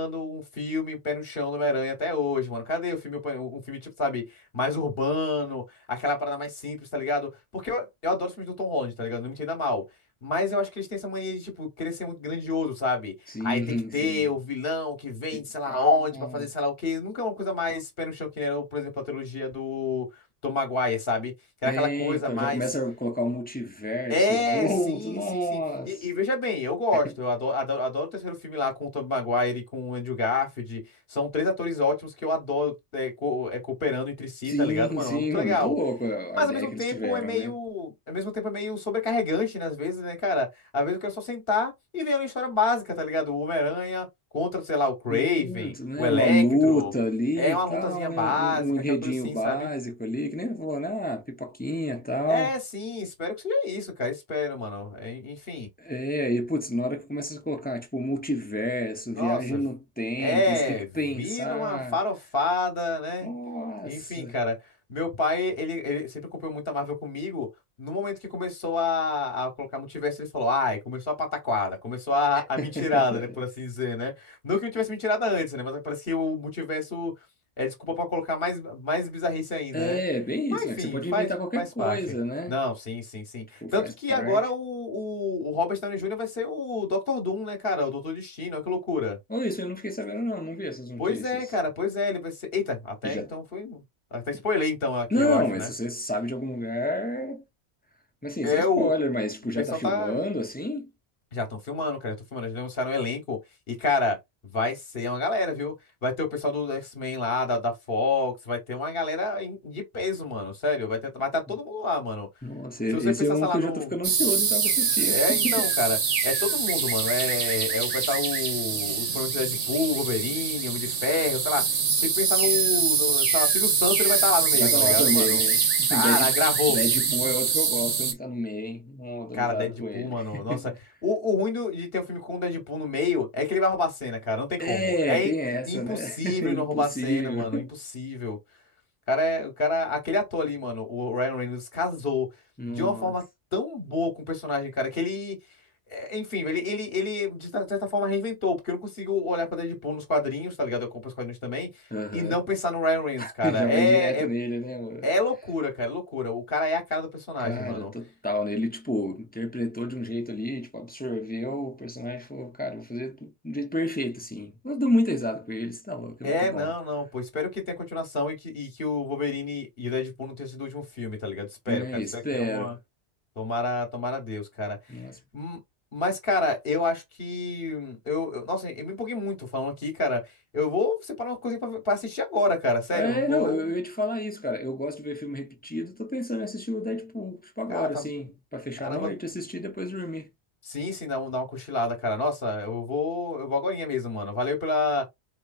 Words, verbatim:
um filme pé no chão do Homem-Aranha até hoje, mano. Cadê o filme, um filme, tipo, sabe, mais urbano, aquela parada mais simples, tá ligado? Porque eu, eu adoro os filmes do Tom Holland, tá ligado? Não me entenda mal. Mas eu acho que eles têm essa mania de, tipo, querer ser muito grandioso, sabe? Aí tem que Sim, ter sim. o vilão que vem de sei lá onde pra fazer sei lá o quê. Nunca é uma coisa mais pé no chão que era, por exemplo, a trilogia do Tom Maguire, sabe? Que era aquela coisa Eita, já mais. começa a colocar um multiverso É, junto, sim, sim, sim. E, e nossa. veja bem, eu gosto. Eu adoro, adoro, adoro o terceiro filme lá com o Tobey Maguire e com o Andrew Garfield. São três atores ótimos que eu adoro é, co- é, cooperando entre si, tá ligado, Sim, mano? É muito sim, mano, muito legal. louco a Mas ao ideia que mesmo eles tempo é tiveram, né? meio. Ao mesmo tempo é meio sobrecarregante, né? Às vezes, né, cara? Às vezes eu quero só sentar e ver uma história básica, tá ligado? O Homem-Aranha contra, sei lá, o Craven, Muito, o né? Uma Electro. luta ali É e uma tal, lutazinha né? Um, um básica, aquela coisa enredinho assim, sabe? básico ali, que nem falou, né? Ah, pipoquinha e tal. É, sim, espero que seja isso, cara. Espero, mano. É, enfim. É, e putz, na hora que começa a colocar, tipo, multiverso, viagem Nossa, no tempo, você tem é, que vira uma pensar. farofada, né? Enfim, Nossa. cara, meu pai, ele, ele sempre acompanhou muita Marvel comigo. No momento que começou a, a colocar multiverso, ele falou, ai, começou a pataquada, começou a, a mentirada, né, por assim dizer, né? Não que não tivesse mentirada antes, né? Mas parece que o multiverso é desculpa pra colocar mais, mais bizarrice ainda, né? É, bem Mas isso, né? Que você enfim, pode faz, inventar qualquer faz parte. coisa, né? Não, sim, sim, sim. Tipo, Tanto faz que agora parte. o, o, o Robert Downey Júnior vai ser o doutor Doom, né, cara? O Doutor Destino, olha que loucura. Olha isso, eu não fiquei sabendo não, não vi essas Pois é, notícias. cara, pois é, ele vai ser. Eita, E até já... então foi. Até spoilei então aqui, eu Não, acho, mas né? se você sabe de algum lugar... Mas assim, sem É o. spoiler, mas tipo, O já tá pessoal tá. filmando assim? Já estão filmando, cara. Estão filmando. Já anunciaram o elenco. E, cara, vai ser uma galera, viu? Vai ter o pessoal do X-Men lá, da, da Fox. Vai ter uma galera em- de peso, mano. Sério. Vai ter, vai estar todo mundo lá, mano. Nossa, Se você esse é pensar, sei um lá, que eu já tô no. ficando ansioso então pra assistir. É, então, cara. É todo mundo, mano. É, é, o- vai estar o, o Prometeu Deadpool, o Wolverine, o Homem de Ferro, sei lá. Tem que pensar no. no sei lá, Silvio Santos, ele vai estar lá no meio, Já tá tá lá ligado, também, mano? né? Cara, Dead, gravou. Deadpool é outro que eu gosto, ele tá no meio, hein? Não, tô Cara, amizade com Deadpool, ele. mano, nossa. O, o ruim do- de ter um filme com o Deadpool no meio é que ele vai roubar a cena, cara. Não tem como. É, É tem essa, né? impossível não roubar a cena, mano. Impossível. Impossível. O cara, é, o cara, aquele ator ali, mano, o Ryan Reynolds casou de uma forma Nossa. tão boa com o personagem, cara, que ele. é, Enfim, ele, ele, ele de cer- certa forma reinventou, porque eu não consigo olhar pra Deadpool nos quadrinhos, tá ligado? Eu compro os quadrinhos também, e Aham. não pensar no Ryan Reynolds, cara. Já vai direto É, é, nele, né, mano? é loucura, cara, é loucura. O cara é a cara do personagem, Cara, mano. total, né? Ele, tipo, interpretou de um jeito ali, tipo, absorveu o personagem e falou, cara, vou fazer tudo de um jeito perfeito, assim. Eu dou muita risada com ele, você tá louco, é muito É, bom. não, não, pô, espero que tenha continuação e que, e que o Wolverine e o Deadpool não tenham sido o último filme, tá ligado? Espero, É, cara, espero que tenha espero. uma. Tomara, tomara a Deus, cara. Nossa. Hum, Mas, cara, eu acho que. Eu, eu- nossa, eu me empolguei muito falando aqui, cara. Eu vou separar uma coisa pra, pra assistir agora, cara. Sério, eu É, não, eu, vou. eu ia te falar isso, cara. Eu gosto de ver filme repetido, tô pensando em assistir o Deadpool, tipo, Cara, agora, tá. assim, pra fechar a Caramba. noite, assistir e depois dormir. Sim, sim, dá, um- dá uma cochilada, cara. Nossa, eu vou. Eu vou agorinha mesmo, mano. Valeu pela,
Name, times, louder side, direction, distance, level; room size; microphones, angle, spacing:
voice 1, 0.0-4.2 4.5-9.8 10.2-13.1 13.4-20.1 20.4-21.3 21.6-22.6 24.1-25.2 25.5-25.6 25.8-30.8 31.1-35.7 36.4-40.5 40.7-44.1 44.3-46.9 47.4-48.7 49.0-49.7 52.3-55.7 59.1-59.7 60.2-60.9 61.2-63.3 63.8-64.6 64.9-67.5 67.8-77.1 77.6-80.0 80.5-82.1 82.5-89.2 91.0-93.8 94.1-95.7 98.4-98.9 99.6-100.2 101.3-103.4 103.7-104.2 104.4-105.7 106.0-112.3 112.9-113.1 113.4-113.9 115.0-116.0 116.2-121.6 122.0-125.4 125.9-126.8 129.3-130.7 131.0-135.3 135.7-137.7 137.9-138.4 139.1-142.3 142.7-143.2 143.5-145.4 145.9-151.7 152.1-154.3 155.0-157.9 166.2-172.7 173.4-174.8 175.3-175.6 175.9-180.2 180.5-183.8 187.7-188.1 188.8-189.1 190.6-195.0, left 3 dB, 60° left, 1.4 m, -28 dB
voice 2, 13.3-14.3 15.3-15.9 16.2-16.4 21.7-26.1 34.5-37.5 45.1-52.5 55.8-62.0 63.2-64.3 72.6-73.4 79.7-82.5 83.6-84.4 89.3-91.3 93.0-93.3 95.1-97.4 98.2-100.9 112.4-115.6 124.6-126.3 126.7-130.7 134.6-137.7 142.6-143.1 151.9-152.4 153.2-155.1 157.4-166.7 171.7-172.8 174.9-175.2 182.9-190.3, left 1 dB, 10° left, 0.7 m, -30 dB
sound 1, 114.0-128.1, right 6 dB, 85° right, 1.1 m, -24 dB
4.4 x 2.9 x 2.4 m
omnidirectional pair, 1.2 m